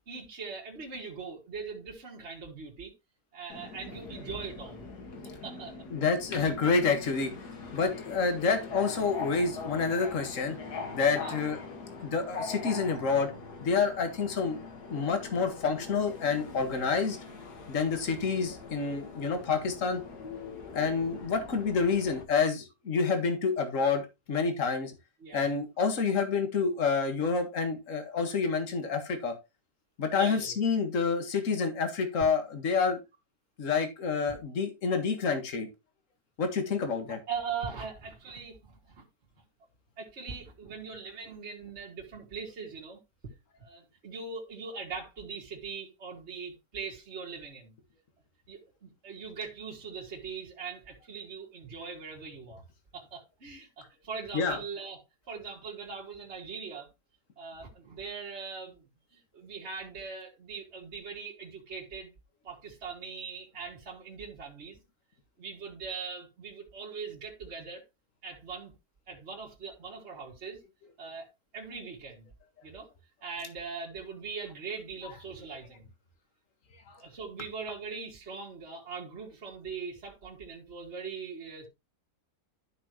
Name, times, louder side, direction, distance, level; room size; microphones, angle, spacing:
voice 1, 0.1-2.9 3.3-4.8 5.4-5.8 11.2-11.4 25.2-25.4 30.1-30.6 37.1-39.0 40.0-43.0 43.6-47.7 48.5-52.6 52.9-55.0 55.3-56.9 57.4-58.8 59.1-62.1 62.4-64.8 65.4-67.8 68.2-68.7 69.1-70.6 71.0-71.3 71.5-72.3 72.6-72.9 73.2-75.9 77.0-81.7, right 5 dB, 40° right, 2.2 m, -41 dB
Subway metro underground, 3.5-22.2, left 4 dB, 70° left, 2.2 m, -42 dB
voice 2, 5.9-7.3 7.7-10.6 10.9-11.6 12.0-13.3 13.6-14.6 14.9-17.2 17.7-20.0 20.7-24.9 25.3-29.4 30.0-33.0 33.6-35.7 36.4-37.2 54.3-54.6 76.9-77.0, left 5 dB, 50° left, 2.0 m, -28 dB
12.0 x 6.1 x 3.0 m
omnidirectional pair, 1.8 m